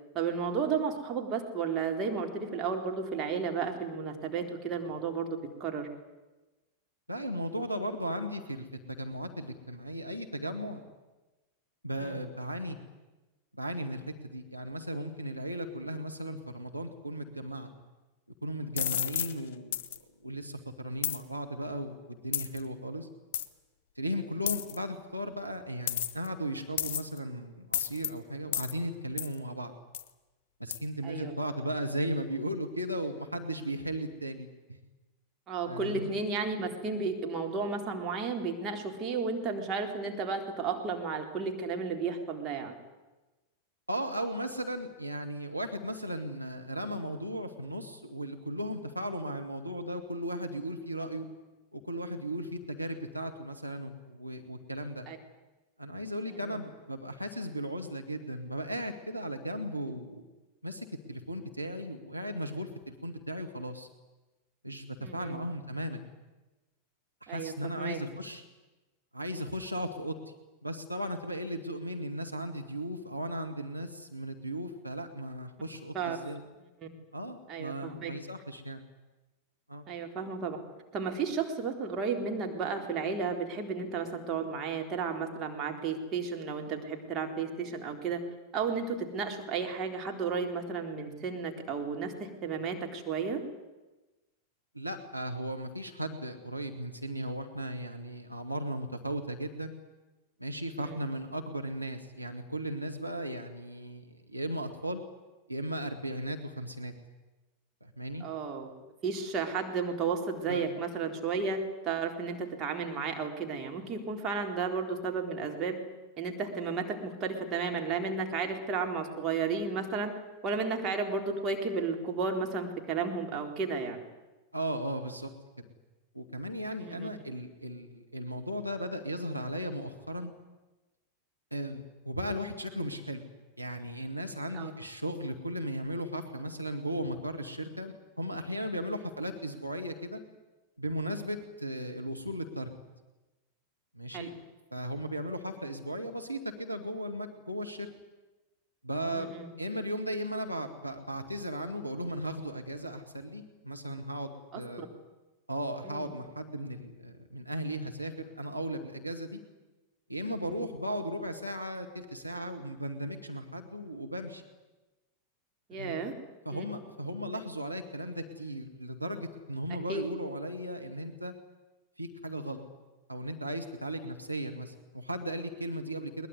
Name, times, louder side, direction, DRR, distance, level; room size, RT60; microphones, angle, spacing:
voice 1, 0.1-5.9 12.0-12.2 18.8-19.0 31.0-31.3 35.5-42.7 55.1-55.2 56.3-56.6 65.0-65.4 67.3-68.0 75.9-76.2 76.8-76.9 77.5-78.1 79.9-80.6 80.9-88.2 88.5-93.4 100.8-101.0 108.2-108.7 109.0-115.8 116.2-124.0 126.8-127.1 134.5-134.7 144.1-144.3 149.2-149.5 154.5-154.9 155.8-156.1 160.4-160.6 165.7-166.2 166.5-166.7 169.9-170.0, right 5 dB, 30° right, 3 dB, 4.0 m, -33 dB
voice 2, 7.1-10.8 11.8-12.8 13.5-17.7 18.4-19.8 20.2-23.1 23.9-29.7 30.6-34.8 35.6-36.1 43.9-51.3 51.7-55.1 55.8-60.3 60.6-63.9 64.6-66.0 67.2-68.4 69.1-70.2 70.6-76.4 77.1-78.8 79.7-79.8 94.7-99.7 100.4-105.0 105.5-106.9 107.8-108.3 110.5-110.6 124.5-125.3 125.6-125.7 126.1-130.3 131.5-133.2 133.6-140.2 140.8-142.7 143.9-144.3 144.7-147.9 148.8-154.9 155.5-159.4 160.1-164.4 165.7-166.0 166.4-171.3 172.0-172.6 173.1-176.3, equal, 90° right, 4 dB, 1.8 m, -36 dB
sound 1, 18.8-19.3 19.7-20.0 21.0-21.2 22.3-22.6 23.3-23.5 24.5-24.8 25.9-26.3 26.8-27.2 27.7-28.1 28.5-28.7 29.2-29.3 29.9-30.1 30.7-30.8, left 10 dB, 50° left, 1.5 m, -31 dB
22.0 x 20.5 x 9.6 m, 1.1 s
figure-of-eight pair, 90°, 0 cm